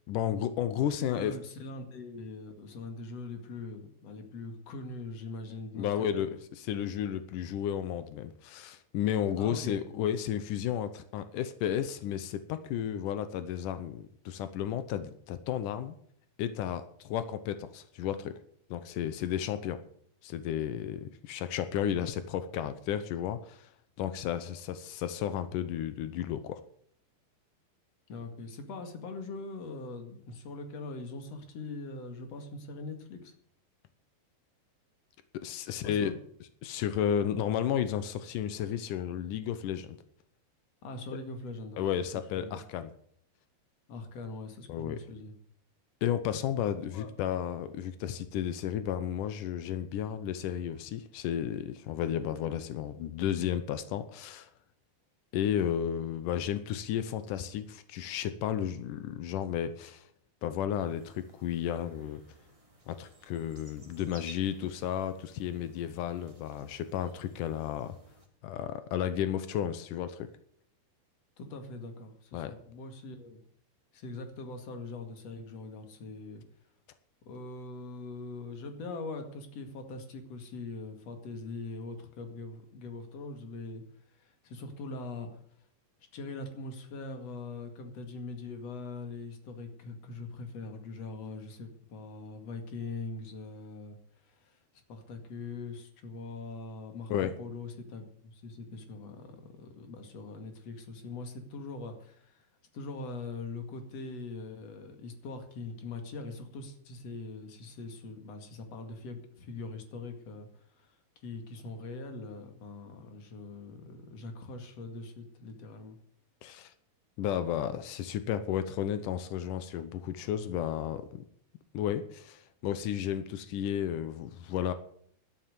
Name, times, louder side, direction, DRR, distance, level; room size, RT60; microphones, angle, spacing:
voice 1, 0.1-1.4 5.8-16.0 16.4-18.4 18.7-19.8 20.2-23.7 24.0-26.6 35.3-36.1 36.6-39.9 41.8-42.9 44.7-45.0 46.0-54.5 55.3-60.0 60.4-62.2 62.9-68.0 68.4-70.3 72.3-72.5 97.1-97.4 116.4-116.7 117.2-121.2 121.7-124.7, left 10 dB, 90° left, 11 dB, 1.8 m, -33 dB
voice 2, 1.0-5.9 9.4-9.8 28.1-33.3 35.8-36.1 40.8-41.8 42.1-42.6 43.9-45.3 46.9-47.1 71.4-73.4 73.9-76.4 77.3-83.8 84.2-85.4 86.1-94.0 94.2-94.6 94.9-102.5 102.7-111.0 111.2-116.0, left 3 dB, 45° left, 6 dB, 2.6 m, -42 dB
sound 1, 60.8-68.3, right 3 dB, 10° right, 1.9 m, -58 dB
12.0 x 11.5 x 6.9 m, 0.63 s
omnidirectional pair, 5.1 m